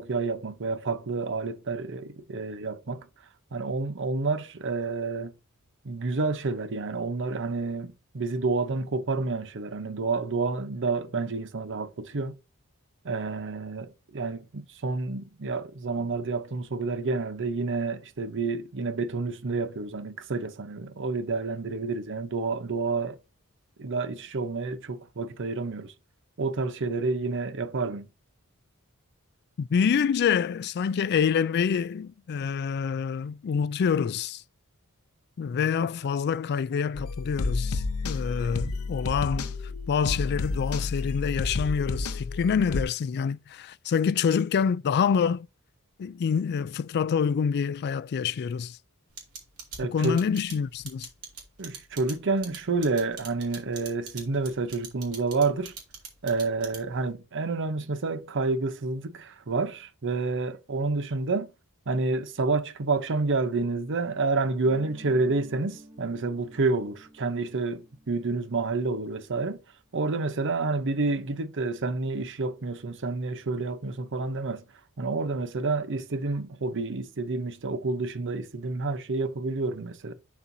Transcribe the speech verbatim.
Yay yapmak veya farklı aletler, eee, yapmak. Hani on onlar, eee, güzel şeyler yani. Onlar, hani, bizi doğadan koparmayan şeyler. Hani, doğa doğa da bence insanı rahatlatıyor. Eee, yani son ya zamanlarda yaptığımız hobiler genelde yine, işte, bir yine betonun üstünde yapıyoruz. Hani, kısacası, hani, öyle değerlendirebiliriz. Yani doğa doğayla iç içe olmaya çok vakit ayıramıyoruz. O tarz şeyleri yine yapardım. Büyüyünce sanki eğlenmeyi e, unutuyoruz veya fazla kaygıya kapılıyoruz. E, olağan bazı şeyleri doğal seyrinde yaşamıyoruz. Fikrine ne dersin? Yani sanki çocukken daha mı in- e, fıtrata uygun bir hayat yaşıyoruz? Bu Ya konuda ço ne düşünüyorsunuz? Çocukken şöyle, hani, eee, sizin de mesela çocukluğunuzda vardır. Eee, hani, en önemlisi mesela kaygısızlık var ve onun dışında, hani, sabah çıkıp akşam geldiğinizde eğer, hani, güvenli bir çevredeyseniz, yani, mesela bu köy olur, kendi, işte, büyüdüğünüz mahalle olur vesaire. Orada mesela, hani, biri gidip de "Sen niye iş yapmıyorsun, sen niye şöyle yapmıyorsun?" falan demez. Hani, orada mesela istediğim hobiyi, istediğim, işte, okul dışında istediğim her şeyi yapabiliyorum mesela.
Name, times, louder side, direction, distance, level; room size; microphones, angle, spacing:
voice 1, 0.0-3.1 3.5-5.3 5.8-12.3 13.0-23.2 23.8-25.9 26.4-28.1 49.8-50.2 51.6-55.7 56.2-61.5 61.9-69.6 69.9-74.6 75.0-80.1, right 3 dB, 55° right, 0.8 m, -29 dB
voice 2, 29.6-34.4 35.4-45.5 46.0-48.8 49.9-51.1, left 6 dB, 50° left, 0.3 m, -26 dB
sound 1, 37.0-42.8, left 3 dB, 70° left, 0.7 m, -31 dB
sound 2, 49.2-57.1, right 6 dB, 75° right, 2.5 m, -41 dB
Guitar, 64.6-69.2, equal, 20° right, 1.6 m, -50 dB
11.0 x 4.3 x 2.7 m
head